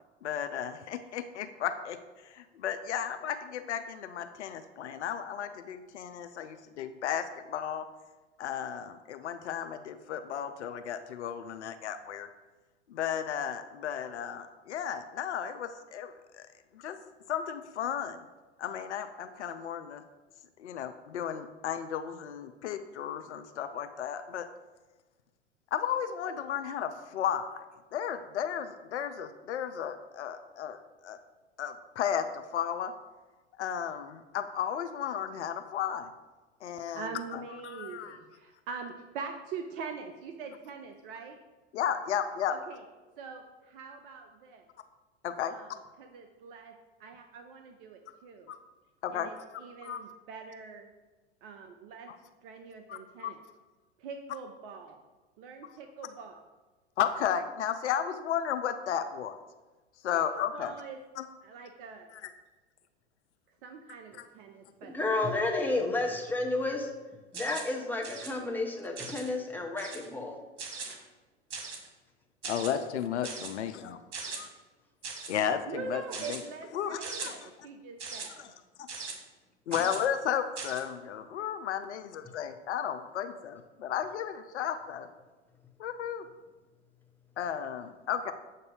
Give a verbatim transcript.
But uh, anyway, but yeah, I'd like to get back into my tennis playing. I, I like to do tennis. I used to do basketball. Uh, at one time, I did football till I got too old and that got weird. But uh, but uh, yeah, no, it was it, just something fun. I mean, I, I'm kind of more in the, you know, doing angels and pictures and stuff like that. But I've always wanted to learn how to fly. There, there's, there's a, there's a, a, a, a path to follow. Um, I've always wanted to learn how to fly. And amazing. Um, back to tennis. You said tennis, right? Yeah, yeah, yeah. Okay, so how about this? Okay. Because um, it's less. I I want to do it too. Okay. And it's even better, um, less strenuous than tennis. Pickleball. Learn pickleball. Okay. Now, see, I was wondering what that was. So, okay. Pickleball is like a some kind of tennis, but girl, that ain't less strenuous. That is like a combination of tennis and racquetball. Oh, that's too much for me. Yeah, that's too much for me. Well, let's hope so. Ooh, my knees are saying, I don't think so. But I'll give it a shot, though. Woohoo. Uh, okay.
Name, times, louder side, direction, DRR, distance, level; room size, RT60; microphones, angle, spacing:
voice 1, 0.2-7.9 8.4-12.3 12.9-16.5 16.7-17.0 17.3-18.2 18.6-20.0 20.6-24.5 25.7-27.7 27.9-30.8 31.0-31.2 31.6-32.9 33.6-36.1 36.6-38.2 41.7-42.5 45.2-45.6 48.5-48.6 49.0-50.0 52.1-52.2 52.9-53.3 57.0-59.4 60.0-60.7 61.2-61.3 62.2-62.3 72.4-74.0 74.4-74.5 75.3-76.0 76.3-76.4 76.7-77.5 78.4-78.5 78.8-78.9 79.7-85.1 85.8-86.3 87.4-88.3, left 9 dB, 75° left, 9 dB, 0.5 m, -34 dB
voice 2, 36.9-41.4 42.5-42.8 43.2-44.6 45.5-48.5 49.1-50.9 51.4-52.1 52.4-53.4 54.0-55.0 55.4-56.4 60.1-61.0 61.4-62.1 63.6-65.2 75.7-78.4, right 5 dB, 50° right, 5 dB, 0.6 m, -43 dB
voice 3, 64.9-66.9 67.3-70.4 70.8-71.0, left 2 dB, 5° left, 0 dB, 0.8 m, -31 dB
sound 1, 67.3-67.8 68.0-68.3 69.0-69.3 69.8-70.1 70.6-71.0 71.5-71.9 72.4-72.7 73.2-73.5 74.1-74.4 75.0-75.3 76.1-76.4 77.0-77.3 78.0-78.3 78.9-79.1 79.7-80.0 80.6-80.8, right 4 dB, 70° right, 1.3 m, -39 dB
7.2 x 2.7 x 5.3 m, 1.2 s
figure-of-eight pair, 90°, 35 cm